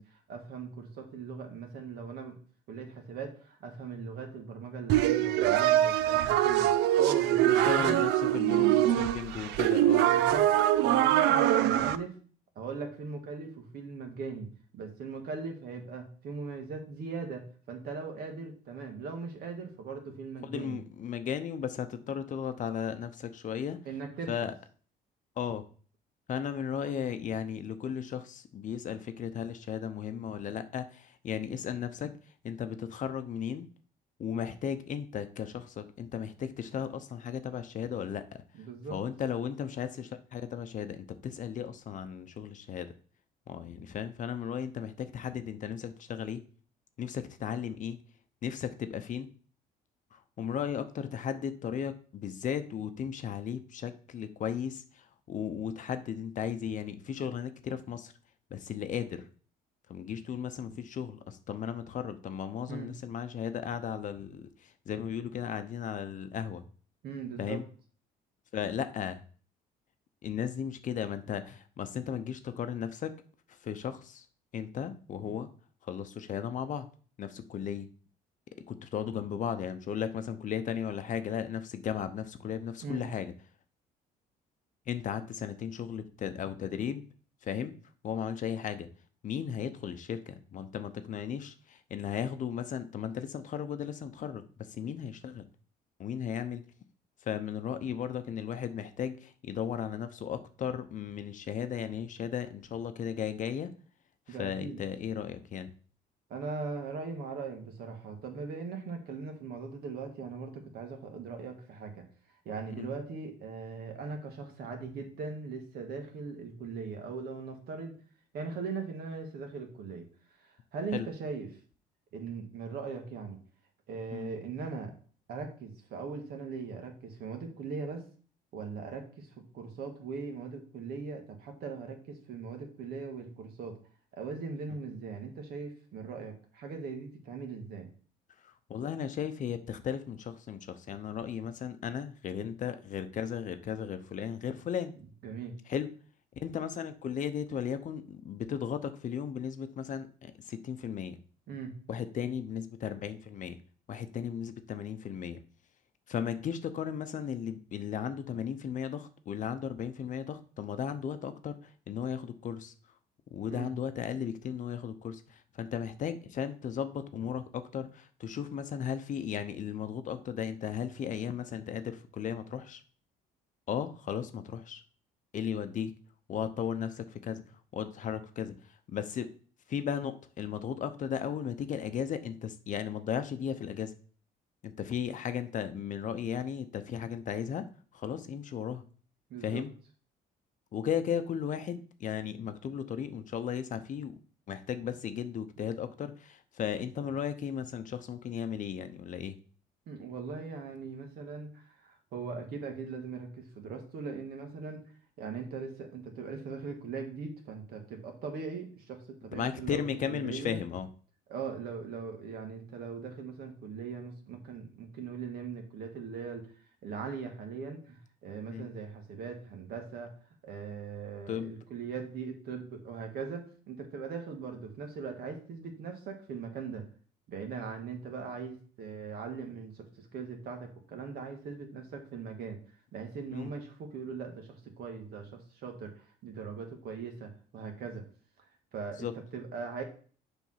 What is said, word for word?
أفهم كورسات اللغة، مثلًا لو أنا في كلية حاسبات أفهم اللغات البرمجة اللي نفسي في اللغة هاقول لك في المكلف وفي المجاني، بس المكلف هيبقى فيه مميزات زيادة، فأنت لو قادر تمام، لو مش قادر فبرضه في خد المجاني المجاني وبس هتضطر تضغط على نفسك شوية. إنك ف تدرس. اه فأنا من رأيي يعني لكل شخص بيسأل فكرة هل الشهادة مهمة ولا لأ، يعني اسأل نفسك انت بتتخرج منين، ومحتاج انت كشخصك انت محتاج تشتغل اصلا حاجة تبع الشهادة ولا لأ. فهو بالظبط. انت لو انت مش عايز تشتغل حاجة تبع الشهادة انت بتسأل ليه اصلا عن شغل الشهادة؟ اه يعني فاهم. فانا من رأيي انت محتاج تحدد انت نفسك تشتغل ايه، نفسك تتعلم ايه، نفسك تبقى فين، ومن رأيي أكتر تحدد طريقك بالذات وتمشي عليه بشكل كويس، و... وتحدد انت عايز ايه. يعني في شغلانات كتيرة في مصر بس اللي قادر، فمتجيش تقول مثلا مفيش شغل اصل طب ما انا متخرج، طب ما معظم إمم، الناس اللي معاها شهادة قاعدة على ال... زي ما بيقولوا كده قاعدين على القهوة. إمم، فاهم. بالضبط. فلا، الناس دي مش كده. ما انت ما اصل انت ما تجيش تقارن نفسك في شخص انت وهو خلصتوا شهادة مع بعض نفس الكلية، كنتوا بتقعدوا جنب بعض، يعني مش هقول لك مثلا كلية تانية ولا حاجة، لا نفس الجامعة بنفس الكلية بنفس كل إمم، حاجة. انت قعدت سنتين شغل بت- او تدريب، فاهم، وهو ما عملش اي حاجة. مين هيدخل الشركة؟ ما انت ما تقنعنيش ان هياخدوا مثلا، طب ما انت لسه متخرج وده لسه متخرج، بس مين هيشتغل ومين هيعمل؟ فمن رأيي برضك ان الواحد محتاج يدور على نفسه اكتر من الشهادة. يعني ايه الشهادة ان شاء الله كده جاية جاية. ده فانت أكيد. ايه رأيك يعني؟ انا رايي مع رايك بصراحه. طب ما بما ان احنا اتكلمنا في الموضوع ده دلوقتي، انا برضه كنت عايز اخد رايك في حاجه. يعني مم. دلوقتي آه، انا كشخص عادي جدا لسه داخل الكليه، او لو نفترض يعني خلينا في ان انا لسه داخل الكليه، هل انت حلو. شايف ان من رايك يعني مم. آه، ان انا اركز في اول سنه ليا اركز في مواد الكليه بس، ولا اركز في الكورسات ومواد الكليه؟ طب حتى لو هركز في مواد الكليه والكورسات اوازن بينهم ازاي؟ يعني انت شايف من رأيك حاجة زي دي تتعمل ازاي؟ والله انا شايف هي بتختلف من شخص من شخص. يعني انا رايي مثلا انا غير انت غير كذا غير كذا غير فلان غير فلان. جميل. حلو. انت مثلا الكليه ديت وليكن بتضغطك في اليوم بنسبه مثلا ستين في المية، امم. واحد تاني بنسبه أربعين في المية، واحد تاني بنسبه ثمانين في المية. فما تجيش تقارن مثلا اللي اللي عنده ثمانين في المية ضغط واللي عنده أربعين في المية ضغط. طب ما ده عنده وقت اكتر ان هو ياخد الكورس، وده عنده امم. وقت اقل بكتير ان هو ياخد الكورس. فانت محتاج فاهم تظبط امورك اكتر، تشوف مثلا هل في يعني المضغوط اكتر ده انت، هل في ايام مثلا انت قادر في الكلية ما تروحش؟ اه خلاص ما تروحش. ايه اللي يوديك وهتطور نفسك في كذا وتتحرك في كذا. بس في بقى نقطة، المضغوط اكتر ده اول ما تيجي الاجازة انت س- يعني ما تضيعش دقيقة في الاجازة. انت في حاجة انت من رأيي يعني انت في حاجة انت عايزها خلاص امشي وراها. فاهم. بالظبط. وكده كده كل واحد يعني مكتوب له طريق وان شاء الله يسعى فيه، ومحتاج بس جد واجتهاد اكتر. فانت من رأيك ايه مثلا شخص ممكن يعمل ايه يعني ولا ايه؟ مم. والله يعني مثلا هو اكيد اكيد لازم يركز في دراسته، لان مثلا يعني انت لسه انت بتبقى لسه داخل الكلية جديد، فانت بتبقى الطبيعي الشخص انت الطبيعي مثلا معاك لو ترم في كامل مش كلية. فاهم اه. اه لو لو يعني انت لو داخل مثلا كلية مس- ممكن ممكن نقول ان هي من الكليات اللي هي العالية حاليا، آه، مثلا مم. زي حاسبات، هندسة، آه، طب. الكليات دي، الطب وهكذا. انت بتبقى داخل برضه في نفس الوقت عايز تثبت نفسك في المكان ده، بعيدا عن ان انت بقى عايز تعلم من سوفت سكيلز بتاعتك والكلام ده، عايز تثبت نفسك في المكان بحيث ان هم مم. يشوفوك يقولوا لا ده شخص كويس، ده شخص شاطر، دي درجاته كويسة وهكذا. فانت بالظبط. بتبقى عايز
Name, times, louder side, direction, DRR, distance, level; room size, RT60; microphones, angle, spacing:
voice 1, 0.0-2.4 2.7-8.0 10.0-10.5 10.8-12.2 12.6-14.5 14.7-20.8 23.9-24.5 38.6-39.0 62.7-62.9 67.0-67.6 82.8-83.1 104.3-104.8 106.3-112.0 112.5-118.0 118.3-120.1 120.4-121.5 122.1-123.4 123.9-124.9 125.3-128.0 128.5-133.8 134.1-137.9 145.2-145.5 151.5-151.8 163.5-163.7 189.3-189.6 199.9-204.8 205.2-210.6 211.3-216.5 216.8-220.2 220.4-226.8 227.3-232.6 232.9-238.0 238.7-239.1 239.3-239.8, right 5 dB, 65° right, 4 dB, 1.8 m, -40 dB
sound 1, 4.9-12.0, right 13 dB, 85° right, 0.4 m, -24 dB
voice 2, 7.4-10.1 20.4-23.8 24.3-24.5 25.4-25.6 26.3-32.1 32.4-33.7 34.2-38.4 38.9-42.9 43.5-46.4 47.0-48.0 48.4-49.3 50.1-58.1 58.5-59.3 59.9-66.6 67.4-67.6 68.5-69.2 70.2-73.1 73.5-74.3 74.5-75.5 75.8-76.9 77.2-77.9 78.7-83.3 84.9-87.0 87.4-87.7 88.0-88.9 89.2-95.5 96.0-96.6 97.2-103.7 104.3-105.7 112.8-112.9 120.9-121.1 124.1-124.3 138.4-144.9 145.7-145.9 146.3-151.2 151.9-153.6 153.9-155.4 156.1-162.7 163.3-172.8 173.7-174.8 175.3-175.9 176.3-177.4 177.7-178.6 178.9-179.3 179.7-183.9 184.6-187.7 187.9-188.8 189.4-189.7 190.7-194.2 194.5-199.3 209.3-210.9 218.5-218.7 221.3-221.6 233.3-233.5 239.0-239.1, left 8 dB, 50° left, 10 dB, 0.7 m, -36 dB
7.3 x 3.5 x 5.7 m, 0.42 s
cardioid pair, 110°, 17 cm